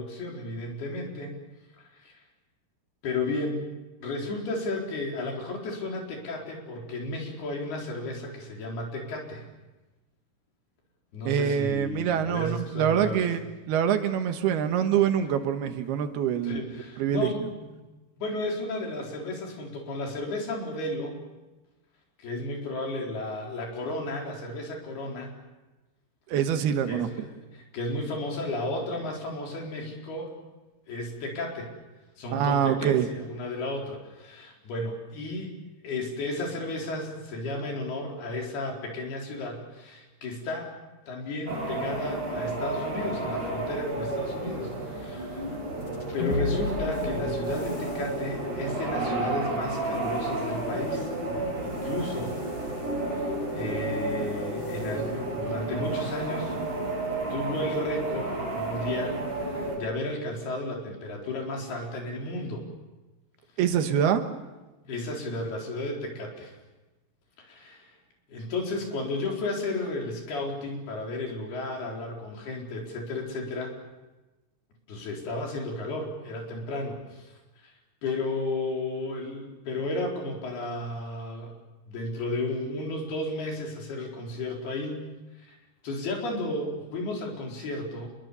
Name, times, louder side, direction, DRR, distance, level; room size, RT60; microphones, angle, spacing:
voice 1, 0.0-1.4 1.8-2.2 3.0-3.7 4.0-9.5 11.1-13.3 16.4-17.7 18.2-21.2 22.2-25.3 26.9-27.3 27.5-30.3 30.9-31.7 32.2-35.5 35.8-40.7 41.1-45.6 46.1-51.1 51.6-52.4 53.1-56.6 57.3-62.7 64.9-66.5 67.4-67.9 68.3-73.7 74.9-77.3 77.6-77.7 78.0-81.5 81.9-85.0 85.4-85.6 85.8-88.1, left 2 dB, 70° left, 0 dB, 6.1 m, -33 dB
voice 2, 11.3-16.6 17.0-17.3 26.3-27.1 32.3-33.1 63.6-64.2, right 8 dB, 75° right, 7 dB, 3.3 m, -25 dB
sound 1, 41.5-59.8, right 2 dB, 50° right, 7.6 m, -31 dB
sound 2, 45.8-56.3, left 4 dB, 55° left, 3.1 m, -38 dB
27.0 x 22.0 x 6.9 m, 1.1 s
omnidirectional pair, 4.7 m